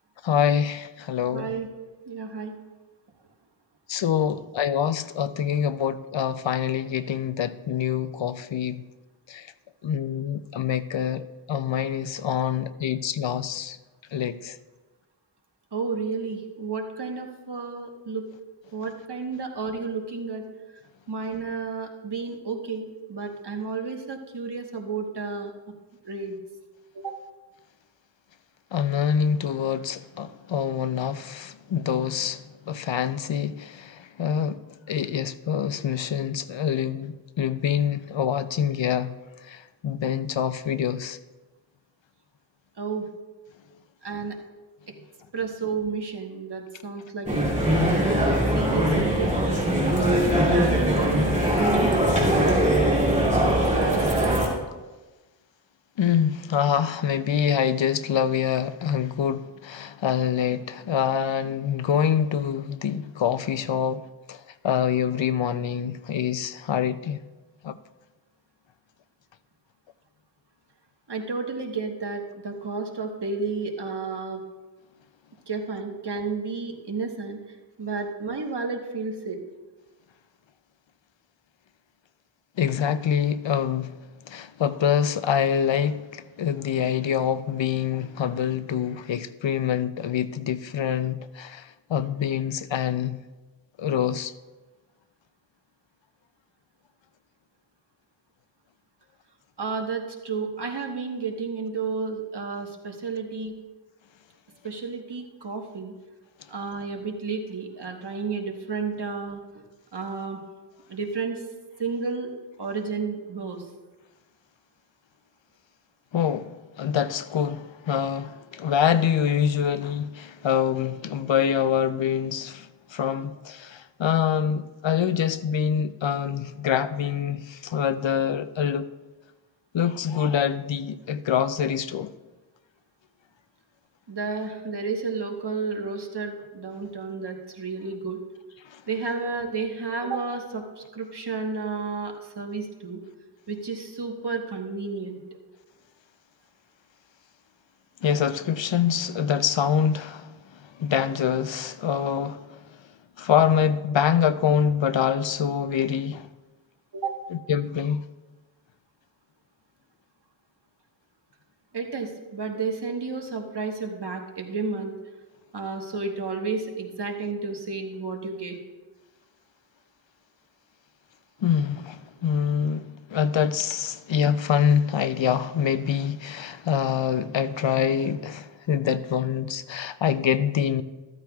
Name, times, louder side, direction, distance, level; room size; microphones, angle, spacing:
voice 1, 0.2-1.5 3.9-8.8 9.3-9.5 9.8-11.2 11.5-13.8 14.1-14.6 28.7-34.6 34.9-39.1 39.4-41.2 56.0-67.2 67.6-67.8 82.6-83.9 84.3-93.2 93.8-94.3 116.1-128.9 129.7-132.1 138.7-138.8 148.0-150.3 150.8-152.6 153.2-156.3 157.3-158.0 171.4-180.8, left 8 dB, 75° left, 0.5 m, -25 dB
voice 2, 1.3-1.7 2.1-2.5 15.7-18.2 18.7-20.4 21.1-25.5 26.0-26.4 26.9-27.2 42.8-43.1 44.0-44.3 45.3-47.4 48.1-49.6 50.1-52.7 53.2-54.4 71.1-74.4 75.5-77.4 77.8-79.4 99.6-103.5 104.6-105.9 106.5-109.4 109.9-110.4 110.9-111.4 111.8-112.3 112.6-113.6 134.1-138.2 138.9-140.6 140.9-143.0 143.5-145.2 156.9-157.2 161.7-164.9 165.5-168.6, right 4 dB, 60° right, 1.3 m, -31 dB
sound 1, 47.3-54.5, right 1 dB, 15° right, 2.6 m, -21 dB
13.5 x 13.0 x 2.3 m
wide cardioid pair, 75°, 46 cm